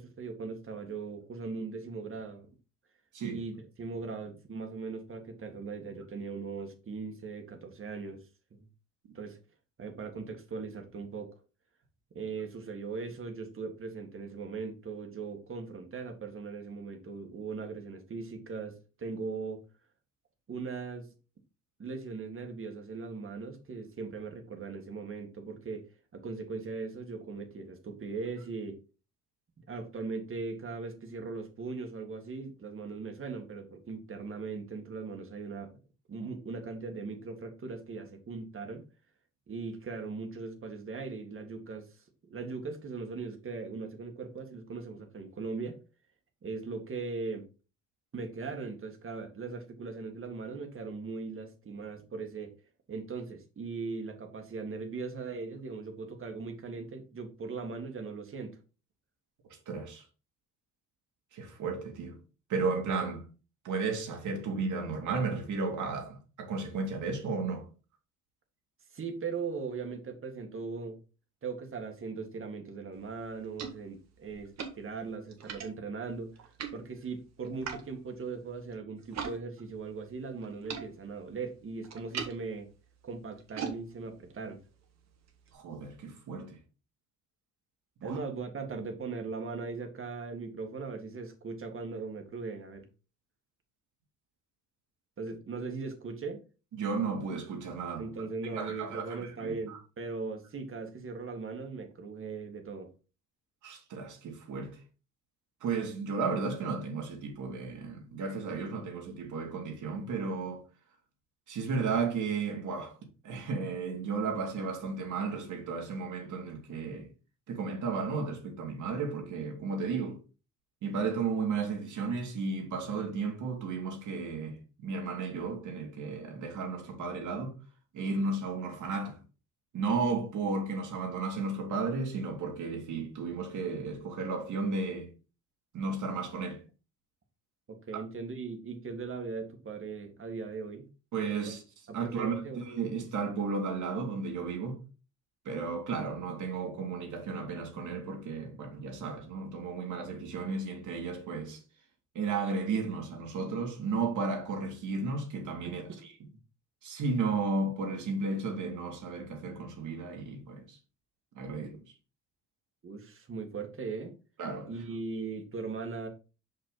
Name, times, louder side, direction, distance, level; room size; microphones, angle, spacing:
voice 1, 0.0-2.5 3.3-8.2 8.5-8.7 9.1-9.4 9.8-11.3 12.1-19.6 20.5-21.1 21.8-25.9 26.1-28.8 29.7-35.8 36.1-38.8 39.5-41.9 42.3-45.8 46.4-47.5 48.1-52.5 52.9-58.6 68.9-71.0 71.4-76.3 76.7-82.7 83.0-84.6 88.0-92.9 95.2-96.4 98.0-102.9 137.7-140.9 141.9-142.6 155.6-156.0 162.8-164.1 164.7-166.1, right 4 dB, 45° right, 1.9 m, -39 dB
voice 2, 59.7-60.0 61.3-62.2 62.5-63.3 63.6-67.6 85.5-86.6 88.0-88.2 96.7-98.0 98.4-99.8 103.6-104.8 105.6-110.6 111.5-112.9 113.2-117.1 117.5-120.2 120.8-127.6 127.9-129.2 129.7-135.1 135.7-136.6 141.1-141.6 141.9-144.8 145.4-151.6 152.1-156.1 156.8-160.8 161.3-161.8 164.4-164.7, right 4 dB, 75° right, 2.5 m, -34 dB
sound 1, 72.9-79.4 79.6-85.5, right 6 dB, 60° right, 1.8 m, -44 dB
5.8 x 5.5 x 4.0 m
cardioid pair, 90°, 30 cm